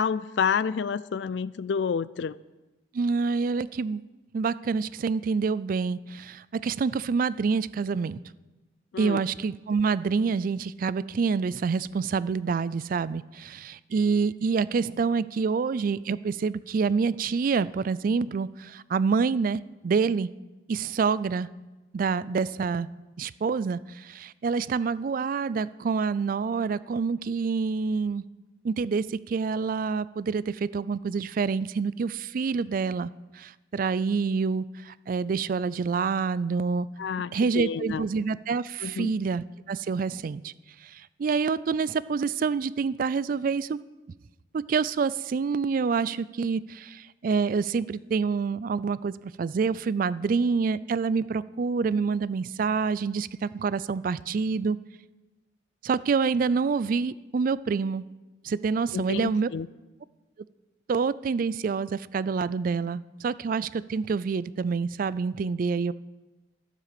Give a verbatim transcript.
salvar o relacionamento do outro. Ai, olha que bacana, acho que você entendeu bem. A questão é que eu fui madrinha de casamento. E eu acho Hum, que como madrinha a gente acaba criando essa responsabilidade, sabe. E e a questão é que hoje eu percebo que a minha tia, por exemplo, a mãe, né, dele e sogra da dessa esposa, ela está magoada com a nora, como que entendesse que ela poderia ter feito alguma coisa diferente, sendo que o filho dela traiu, eh, deixou ela de lado, ah, que rejeitou pena. inclusive até a Uhum. filha que nasceu recente. E aí eu tô nessa posição de tentar resolver isso, porque eu sou assim, eu acho que, eh, eu sempre tenho um- alguma coisa para fazer, eu fui madrinha, ela me procura, me manda mensagem, diz que está com o coração partido, só que eu ainda não ouvi o meu primo, pra você ter noção, ele é o meu Entendi. eu tô tendenciosa a ficar do lado dela, só que eu acho que eu tenho que ouvir ele também, sabe, entender aí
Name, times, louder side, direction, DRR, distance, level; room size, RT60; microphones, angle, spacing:
voice 1, 0.0-2.3 8.9-9.2 37.0-38.1 38.8-39.1 58.9-59.7, left 6 dB, 70° left, 18 dB, 0.4 m, -29 dB
voice 2, 2.9-4.0 4.3-8.2 9.0-20.3 20.7-21.5 21.9-22.9 23.2-28.2 28.6-33.1 33.3-36.9 37.3-40.5 40.8-43.8 44.5-54.8 55.8-58.1 58.4-59.5 60.9-65.9, right 5 dB, 50° right, 18 dB, 0.3 m, -27 dB
13.0 x 7.6 x 6.7 m, 1.1 s
head